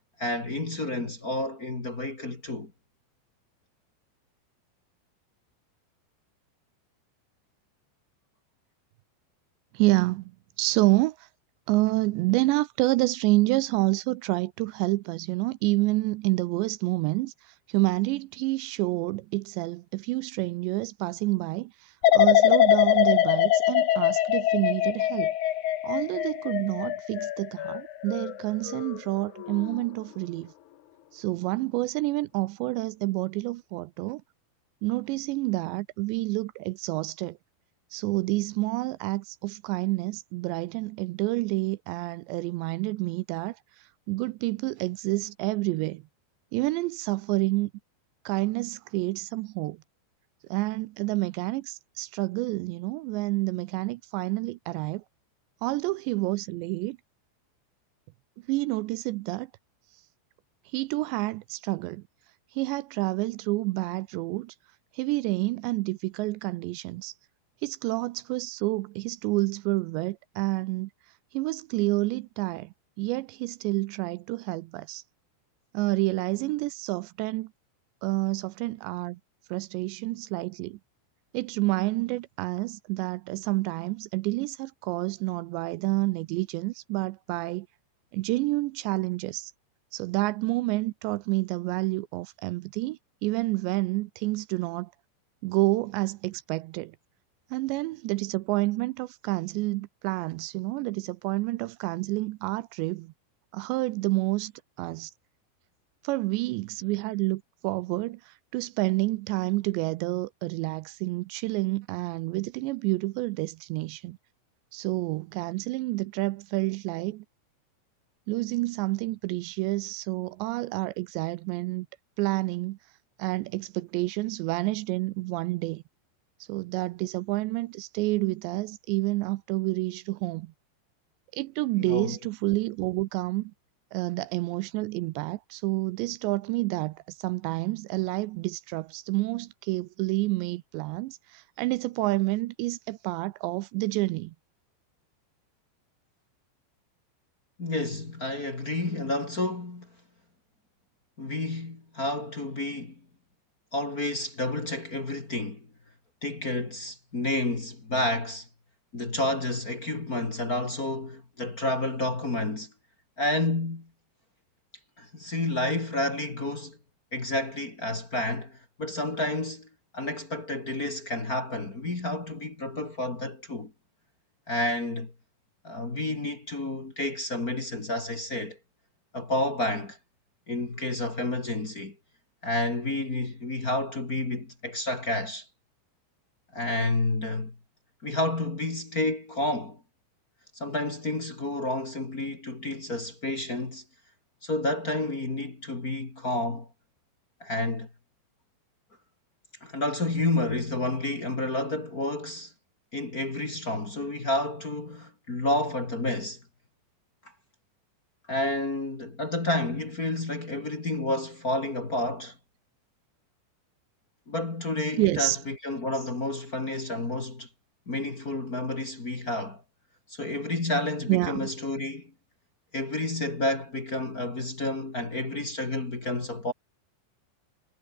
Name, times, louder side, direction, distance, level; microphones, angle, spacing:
voice 1, 0.2-2.7 131.8-132.2 147.6-149.9 151.2-152.9 153.7-155.7 156.2-158.5 158.9-162.7 163.2-163.9 165.0-166.8 167.1-169.7 169.9-173.7 174.5-175.1 175.6-178.6 179.1-180.0 180.5-182.0 182.4-185.5 186.5-187.5 188.0-189.8 190.5-193.8 194.4-196.7 197.4-197.9 199.6-202.5 202.9-206.4 208.3-212.4 214.3-217.5 217.9-219.6 220.1-222.1 222.7-226.5, left 2 dB, 25° left, 2.5 m, -30 dB
voice 2, 9.7-10.3 10.6-11.3 11.7-25.3 25.8-30.5 31.1-34.2 34.8-37.4 37.9-43.6 44.1-46.0 46.5-47.7 48.3-49.8 50.5-55.0 55.6-57.0 58.5-59.5 60.7-62.0 62.5-64.5 64.9-67.1 67.6-70.9 71.3-75.0 75.7-77.5 78.0-79.2 79.5-80.8 81.3-87.7 88.1-89.5 89.9-94.9 95.4-97.0 97.5-103.1 103.5-104.5 104.8-105.1 106.0-114.2 114.7-117.3 118.3-121.9 122.2-122.8 123.2-125.8 126.5-130.5 131.3-133.5 133.9-144.3 215.0-215.4 221.1-221.5, right 20 dB, 85° right, 2.8 m, -28 dB
sound 1, 22.0-29.0 29.4-29.8, left 13 dB, 90° left, 1.7 m, -23 dB
omnidirectional pair, 5.2 m